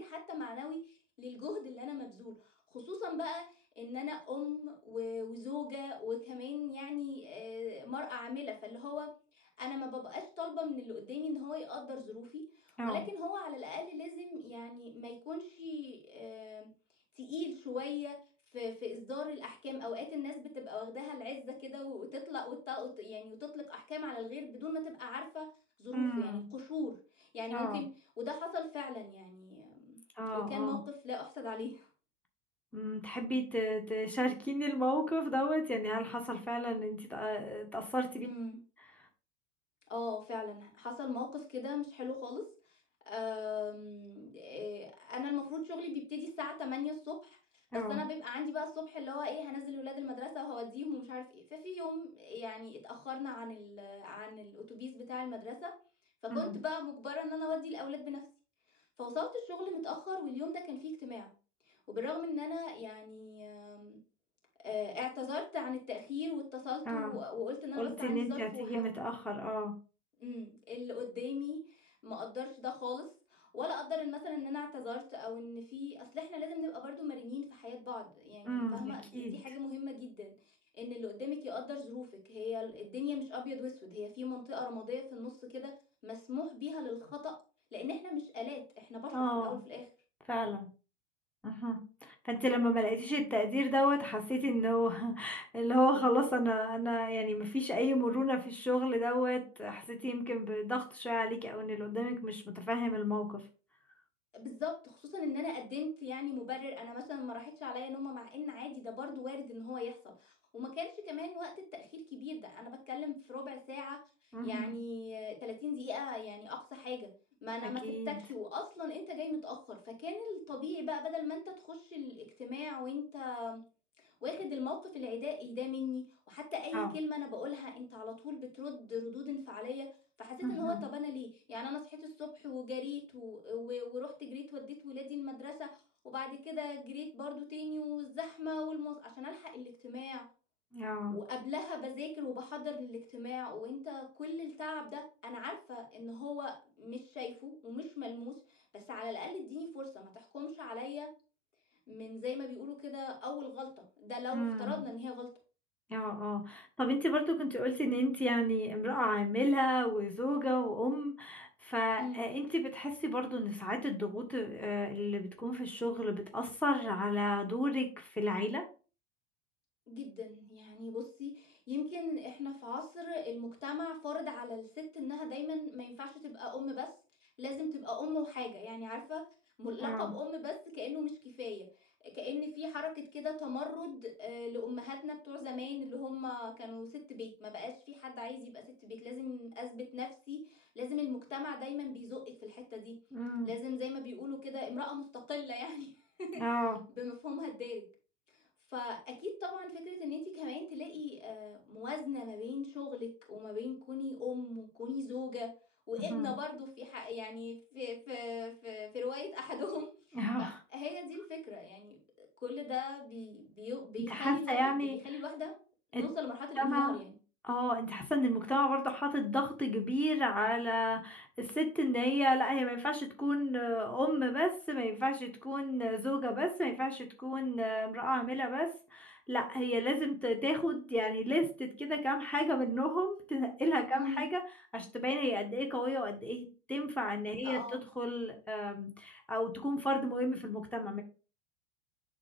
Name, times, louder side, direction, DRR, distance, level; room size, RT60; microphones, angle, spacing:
voice 1, 0.0-2.3 2.7-3.4 3.8-9.1 9.4-16.7 17.2-18.2 18.5-25.5 25.8-27.9 28.2-30.0 30.3-31.9 38.2-38.6 39.9-42.4 43.1-47.4 47.7-55.7 56.2-58.2 59.0-61.3 61.7-64.0 64.6-68.9 70.2-73.0 73.3-80.3 80.8-85.7 86.0-87.3 87.7-89.8 104.3-114.0 114.4-117.1 117.4-123.6 124.0-129.9 130.2-135.7 136.0-140.2 141.1-151.1 151.9-155.3 162.0-162.3 169.9-176.9 177.2-179.2 179.6-181.7 182.1-192.9 193.4-195.9 196.2-196.4 196.9-197.8 198.7-205.5 205.9-215.6 215.9-217.1 233.9-234.3 237.4-237.8, left 4 dB, 85° left, -1 dB, 2.6 m, -40 dB
voice 2, 25.9-26.5 27.5-27.8 30.2-30.8 32.7-38.3 47.7-48.0 56.3-56.5 66.9-67.2 67.8-69.8 78.4-78.8 79.1-79.4 89.1-89.6 90.3-90.7 91.4-103.4 114.3-114.8 117.6-118.2 126.7-126.9 130.4-130.8 140.7-141.2 154.3-154.8 155.9-168.6 179.8-180.1 193.1-193.5 196.3-196.8 206.0-206.3 210.1-210.6 214.1-215.0 215.9-216.0 216.6-217.0 217.4-234.4 234.7-241.0, equal, 5° left, 3 dB, 1.5 m, -33 dB
10.0 x 3.8 x 3.5 m, 0.34 s
figure-of-eight pair, 85°, 36 cm